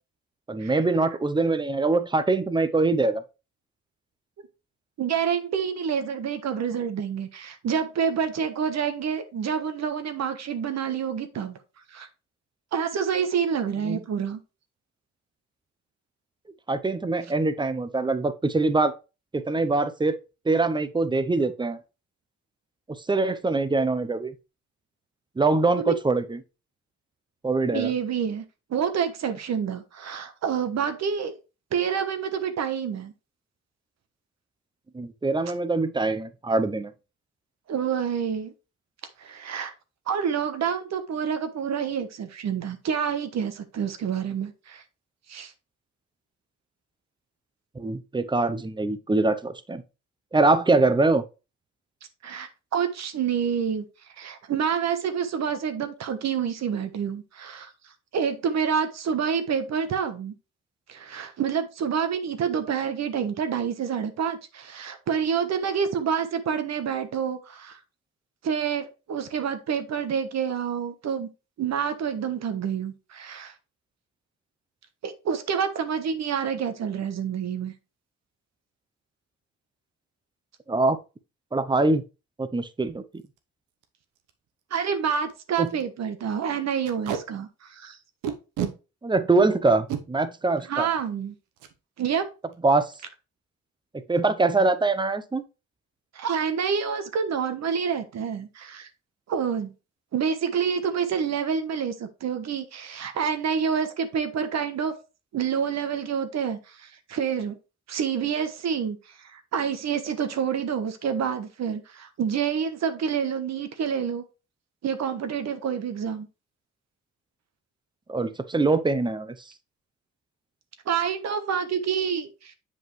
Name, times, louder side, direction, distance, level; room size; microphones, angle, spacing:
voice 1, 0.5-3.2 13.9-14.0 16.7-18.9 19.3-20.2 20.4-21.8 23.1-24.3 25.4-26.4 27.4-27.9 34.9-36.9 47.8-49.8 50.3-51.2 80.7-81.0 81.5-82.0 82.4-83.0 85.6-85.8 89.0-90.9 92.6-92.9 94.1-95.4 118.1-119.3, right 3 dB, 15° right, 0.7 m, -23 dB
voice 2, 5.0-11.6 11.9-12.1 12.7-14.4 25.8-25.9 27.7-28.4 28.7-31.3 31.7-33.1 37.7-38.5 39.2-39.7 40.1-44.8 45.3-45.5 52.2-53.8 54.2-57.7 58.1-60.3 60.9-67.8 68.4-71.3 71.6-73.5 75.0-77.7 84.7-88.0 90.7-91.3 92.0-92.3 96.1-98.9 99.3-99.7 100.1-104.9 105.3-107.6 107.9-114.2 114.8-116.3 120.9-122.5, right 7 dB, 60° right, 1.2 m, -28 dB
Packing tape duct tape, 83.2-83.4 83.8-83.9 84.2-84.3 84.8-84.9 85.1-85.3 85.7-85.8 86.8-87.2 88.2-88.7 89.7-90.0 91.6-91.7 92.1-92.3 92.5-92.9, right 9 dB, 90° right, 1.1 m, -31 dB
7.4 x 5.3 x 3.2 m
cardioid pair, 90°, 30 cm